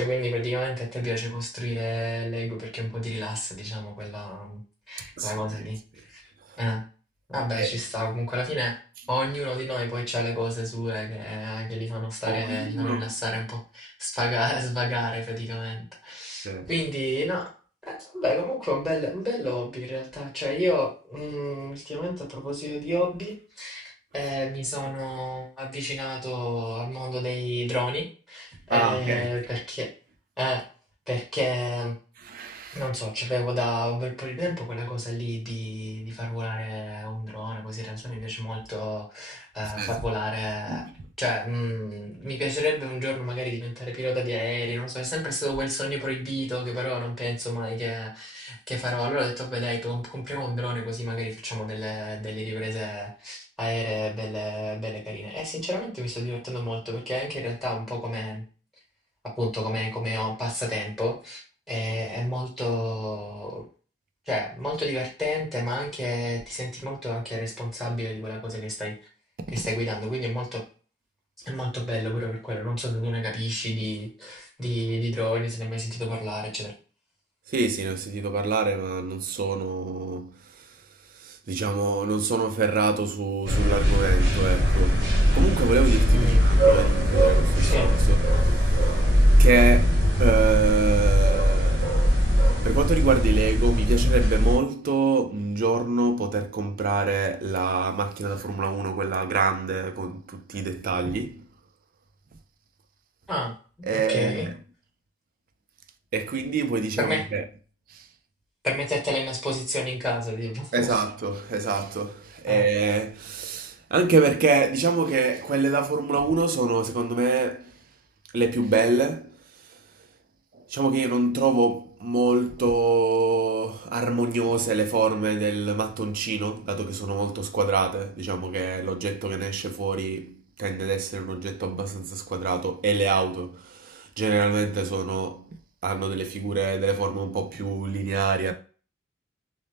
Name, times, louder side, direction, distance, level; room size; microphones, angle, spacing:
voice 1, 0.0-4.6 4.9-5.8 6.1-6.2 6.6-6.8 7.3-8.8 9.1-17.5 17.8-29.9 30.4-30.6 31.1-31.9 32.7-40.8 41.2-58.4 59.4-63.7 64.3-68.9 69.5-70.6 71.5-76.7 86.1-86.4 87.6-87.9 103.3-104.5 107.0-107.2 108.6-111.0 112.4-112.6, left 1 dB, ahead, 1.2 m, -30 dB
voice 2, 12.3-13.1 16.4-16.7 28.7-29.3 32.2-32.8 39.6-39.9 40.7-40.9 77.5-80.8 81.1-89.0 89.4-91.9 92.6-101.5 103.9-104.5 106.1-107.4 107.9-108.1 110.7-117.7 118.3-119.4 120.5-135.5 135.8-138.5, right 4 dB, 50° right, 0.4 m, -25 dB
sound 1, 83.5-94.6, equal, 65° right, 1.0 m, -20 dB
2.6 x 2.1 x 3.1 m
head